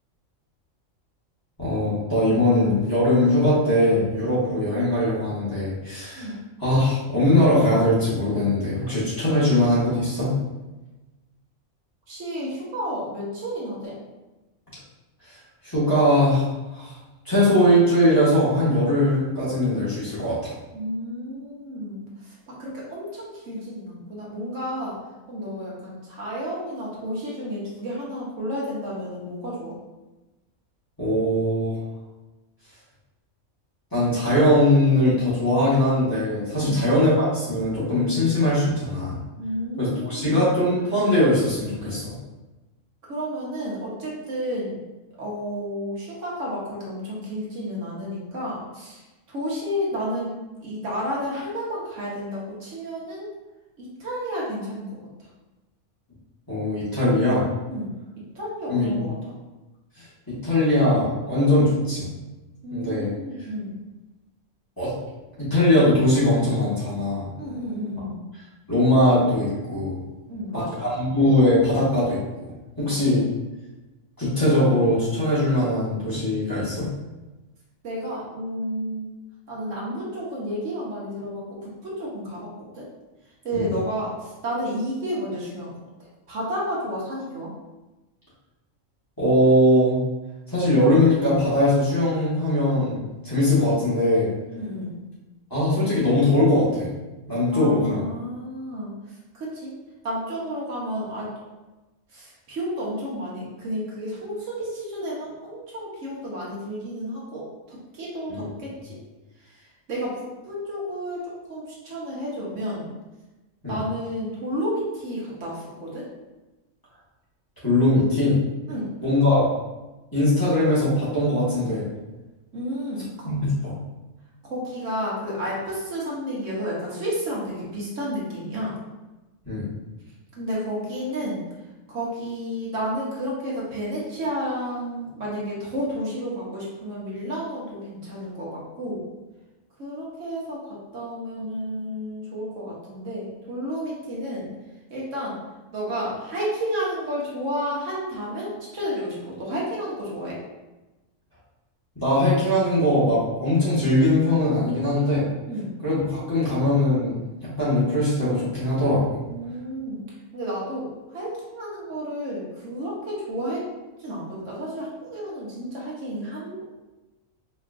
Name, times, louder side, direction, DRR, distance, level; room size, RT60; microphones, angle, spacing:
voice 1, 1.6-6.3 6.6-10.3 15.6-16.5 16.7-16.9 17.2-20.5 31.0-31.8 33.9-39.2 39.8-42.1 56.5-57.5 58.7-58.9 60.3-62.1 62.7-63.1 64.8-64.9 65.4-67.3 68.7-70.0 70.5-72.5 72.8-73.2 74.2-76.9 83.5-83.6 89.2-90.0 90.5-94.3 95.5-96.9 97.3-98.0 108.3-108.5 113.6-113.8 117.6-118.4 119.0-119.4 120.1-121.9 123.2-123.7 129.4-129.7 151.9-155.3 155.8-156.0 156.3-159.0, left 1 dB, 15° left, -12 dB, 1.4 m, -21 dB
voice 2, 12.1-13.9 20.7-25.0 25.3-29.7 36.6-36.9 39.4-40.6 43.1-44.8 45.2-53.3 53.8-54.9 57.7-57.9 58.3-59.1 62.6-63.7 67.4-68.2 70.3-70.8 72.8-73.0 77.8-79.2 79.5-82.9 83.4-85.7 86.3-87.5 94.5-95.0 97.5-99.7 100.0-101.3 102.1-109.0 109.4-112.9 113.7-116.1 118.7-118.9 122.5-123.4 124.4-128.7 130.3-131.4 131.9-139.0 139.8-144.5 144.9-145.4 145.7-150.4 155.5-155.7 159.3-160.1 160.3-163.6 164.0-166.7, equal, 70° right, -5 dB, 1.3 m, -31 dB
4.4 x 3.0 x 2.5 m, 1.1 s
omnidirectional pair, 1.4 m